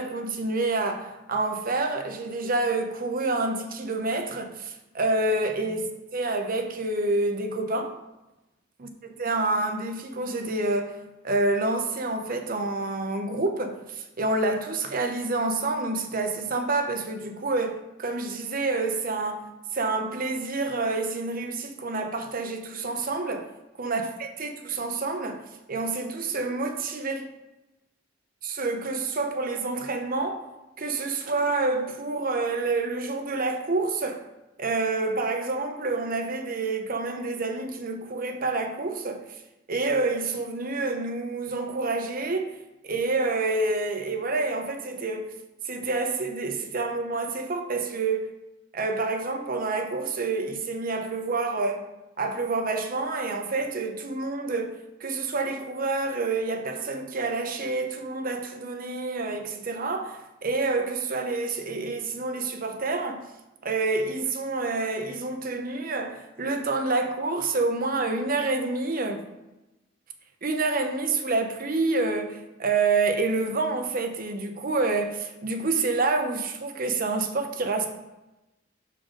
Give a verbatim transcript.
continuer à, à en faire. J'ai déjà euh, couru un dix kilomètres et c'était avec euh, des copains. C'était un défi qu'on s'était euh, euh, lancé en fait en groupe et on l'a tous réalisé ensemble. Donc c'était assez sympa parce que du coup, euh, comme je disais, euh, c'est un, c'est un plaisir euh, et c'est une réussite qu'on a partagé tous ensemble, qu'on a fêté tous ensemble et on s'est tous euh, motivés, ce, que ce soit pour les entraînements, que ce soit euh, pour euh, le, le jour de la course. Euh, par exemple, on avait des, quand même des amis qui ne couraient pas la course et euh, ils sont venus euh, nous encourager et, euh, et voilà. Et en fait, c'était c'était assez, c'était un moment assez fort parce que, euh, par exemple, pendant la course, euh, il s'est mis à pleuvoir, euh, à pleuvoir vachement et en fait, euh, tout le monde, que ce soit les coureurs, euh, il y a personne qui a lâché, tout le monde a tout donné, euh, et cetera. Et euh, que ce soit les, et, et sinon les supporters. Euh, ils ont, euh, ils ont tenu le temps de la course au moins une heure et demie, euh, une heure et demie sous la pluie euh, euh, et le vent en fait. Et du coup, euh, du coup, c'est là où je trouve que c'est un sport qui rassemble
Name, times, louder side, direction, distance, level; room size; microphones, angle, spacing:
voice 1, 0.0-5.9 6.1-8.0 9.2-11.0 11.2-13.8 14.2-19.5 19.7-23.5 23.8-25.4 25.7-27.3 28.6-30.4 30.8-34.3 34.6-39.3 39.7-42.5 42.8-45.3 45.6-48.3 48.7-51.8 52.2-63.2 63.6-69.2 70.4-77.9, right 3 dB, 50° right, 0.8 m, -28 dB
6.9 x 3.8 x 5.1 m
head